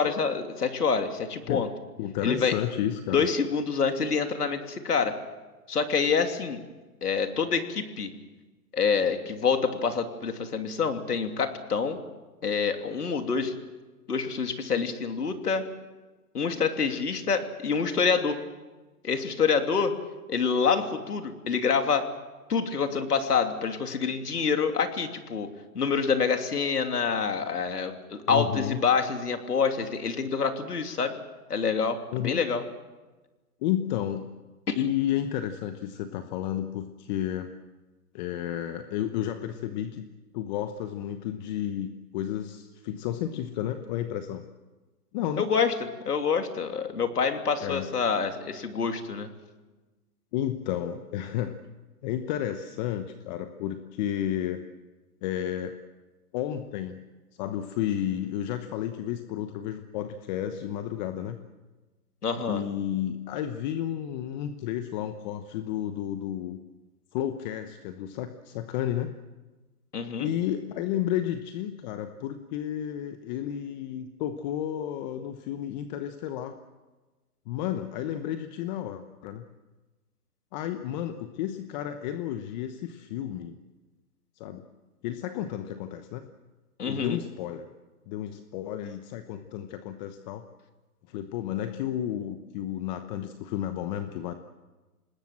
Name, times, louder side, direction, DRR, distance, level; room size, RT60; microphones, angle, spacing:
voice 1, 0.0-1.7 2.2-2.6 3.1-5.1 5.7-6.6 7.0-8.1 8.7-12.0 12.4-13.5 14.1-15.6 16.3-18.4 19.0-19.9 20.3-22.0 22.5-25.5 25.7-31.2 31.5-32.6 34.7-34.8 45.4-45.7 46.0-49.3 62.2-62.6 69.9-70.3 86.8-87.2, left 5 dB, 90° left, 6 dB, 3.0 m, -27 dB
voice 2, 2.0-3.2 28.3-28.8 32.1-32.4 33.6-34.3 34.8-37.5 38.1-40.0 40.3-44.4 45.1-45.4 47.6-47.9 50.3-51.6 52.0-54.6 55.2-55.8 56.3-57.0 57.4-61.4 62.5-66.6 67.1-69.1 70.2-76.6 77.5-79.4 80.5-83.6 84.4-84.7 85.0-86.3 86.8-87.7 88.1-90.4 91.1-94.3, left 11 dB, 30° left, 9 dB, 1.0 m, -32 dB
27.0 x 20.0 x 7.6 m, 1.2 s
hypercardioid pair, 140°, 45 cm